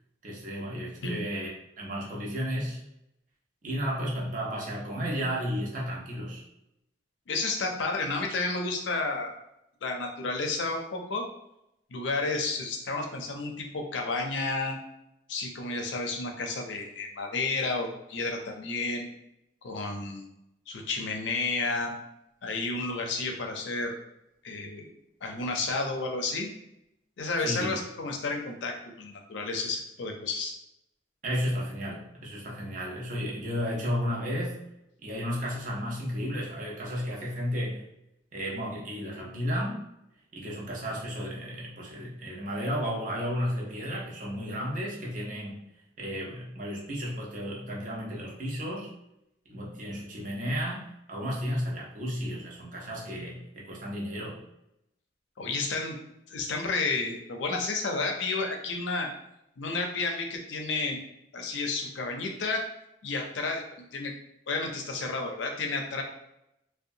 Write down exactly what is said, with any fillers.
desde eh, en buenas condiciones y nada, pues pa- pa- pasear con ella y estar tranquilos. Eso está padre, ¿no? A mí también me gusta la naturaleza un poco. Lugares, estamos pensando un tipo cabaña, sí, como ya sabes, una casa de, de madera o de piedra también, con su chimenea, ahí un lugarcillo para hacer eh, algún asado o algo así. Ya sabes, algo Sí, así como estar en contacto con la naturaleza, ese tipo de cosas. eso está genial, eso está genial. Eso yo, yo he hecho alguna vez y hay unas casas además increíbles. Hay casas que hace gente, eh, bueno, y las alquilan y que son casas eso, de, pues, eh, de madera o hay algunas de piedra que son muy grandes, que tienen eh, varios pisos, pues, te- tranquilamente dos pisos, y, bueno, tienen su chimenea, algunas tienen hasta jacuzzi, o sea, son casas que, que cuestan dinero. Oye, están, están re, re buenas esas, ¿verdad? Vi aquí una, un Airbnb que tiene, así es su cabañita y atrás, bueno, tiene, obviamente está cerrado, ¿verdad? Tiene atrás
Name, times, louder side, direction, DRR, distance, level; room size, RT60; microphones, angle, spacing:
voice 1, 0.2-1.5 1.8-2.8 3.6-6.4 27.4-27.8 31.2-34.6 35.0-37.8 38.3-39.8 40.3-45.6 46.0-48.9 49.5-54.4, equal, 45° right, -3 dB, 0.6 m, -33 dB
voice 2, 7.3-9.4 9.8-11.2 11.9-14.8 15.3-19.1 19.6-20.2 20.7-21.9 22.4-24.0 24.4-24.9 25.2-26.5 27.2-30.5 55.4-56.0 56.3-59.1 59.6-61.0 61.3-62.6 63.0-63.6 63.9-64.1 64.5-66.0, left 3 dB, 85° left, 3 dB, 0.5 m, -31 dB
2.7 x 2.2 x 2.5 m, 0.83 s
head